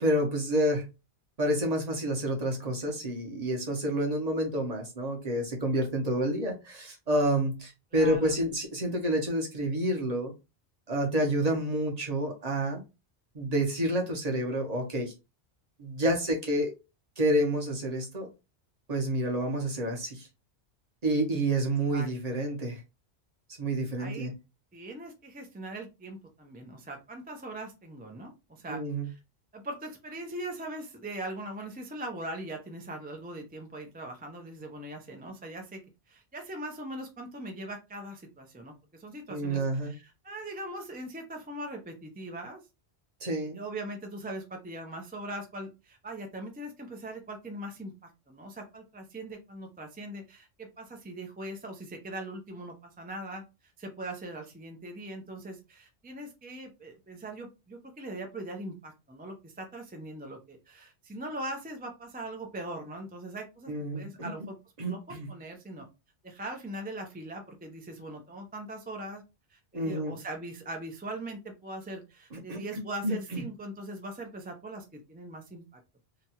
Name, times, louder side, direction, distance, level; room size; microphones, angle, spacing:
voice 1, 0.0-0.9 1.4-10.3 10.9-12.8 13.3-15.1 15.8-16.7 17.2-18.3 18.9-20.3 21.0-22.8 23.6-24.3 28.7-29.1 39.3-39.9 43.2-43.6 63.7-64.3 64.8-65.3 69.7-70.2 72.3-72.6 73.0-73.4, right 1 dB, 40° right, 0.8 m, -29 dB
voice 2, 7.9-8.4 21.9-22.1 24.0-24.3 24.7-29.2 29.5-35.8 36.1-42.6 43.4-53.4 53.8-65.8 66.2-69.2 69.5-75.8, right 1 dB, 15° right, 0.3 m, -41 dB
2.9 x 2.3 x 2.8 m
omnidirectional pair, 1.1 m